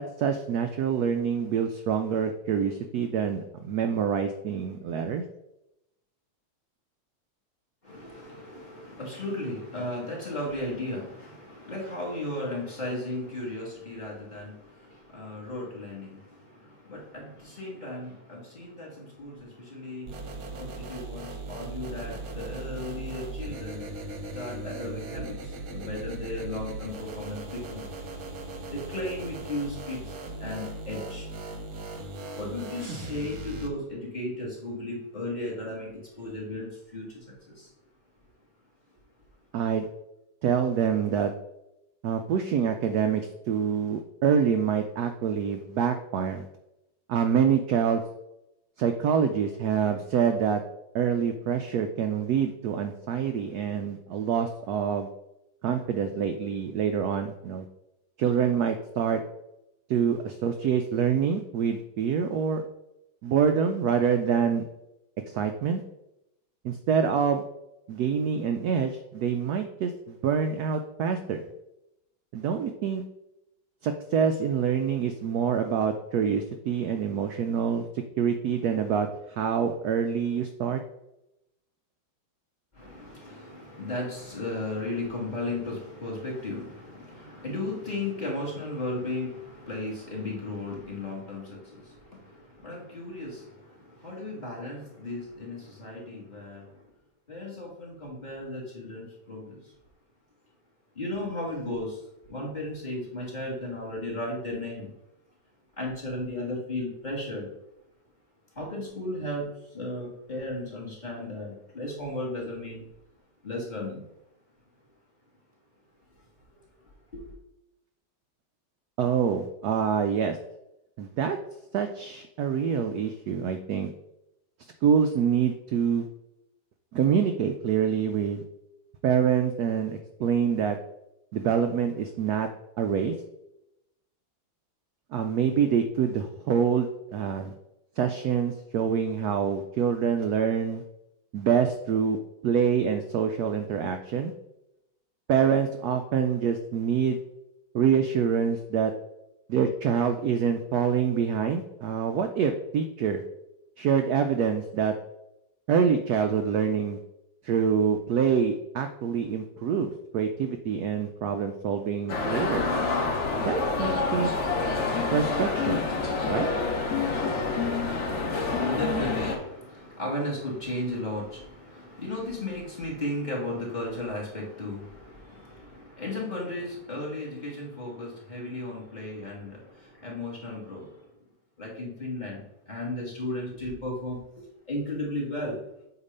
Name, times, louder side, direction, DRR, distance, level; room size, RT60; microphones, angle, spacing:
voice 1, 0.0-5.2 39.5-39.9 40.4-41.3 42.0-46.5 47.1-48.0 48.8-50.6 50.9-55.1 55.6-57.6 58.2-59.2 59.9-62.6 63.2-64.6 65.3-65.8 66.6-67.4 67.9-71.4 72.3-73.0 73.8-80.8 119.0-120.4 121.0-121.4 121.7-123.9 124.8-126.1 126.9-128.4 129.0-130.8 131.3-132.5 132.8-133.1 135.1-137.5 138.0-140.8 141.3-142.2 142.4-144.3 145.3-147.2 147.7-148.9 149.5-153.2 153.8-154.9 155.7-157.0 157.4-162.7 163.4-164.3 165.1-165.9 166.3-166.5, right 7 dB, 80° right, 6 dB, 0.8 m, -26 dB
voice 2, 7.8-23.9 24.3-27.9 28.7-31.3 31.8-31.9 32.4-37.7 82.7-96.9 97.3-99.7 100.9-102.0 102.3-104.9 105.8-107.5 108.5-112.9 113.4-114.0 116.2-116.3 116.5-116.6 117.1-117.3 168.1-181.1 181.6-185.6, left 1 dB, 25° left, -4 dB, 1.7 m, -35 dB
sound 1, 20.1-33.7, right 2 dB, 55° right, 1.1 m, -38 dB
sound 2, 162.1-169.4, left 4 dB, 45° left, 1.1 m, -27 dB
8.1 x 2.9 x 5.4 m, 0.87 s
omnidirectional pair, 2.2 m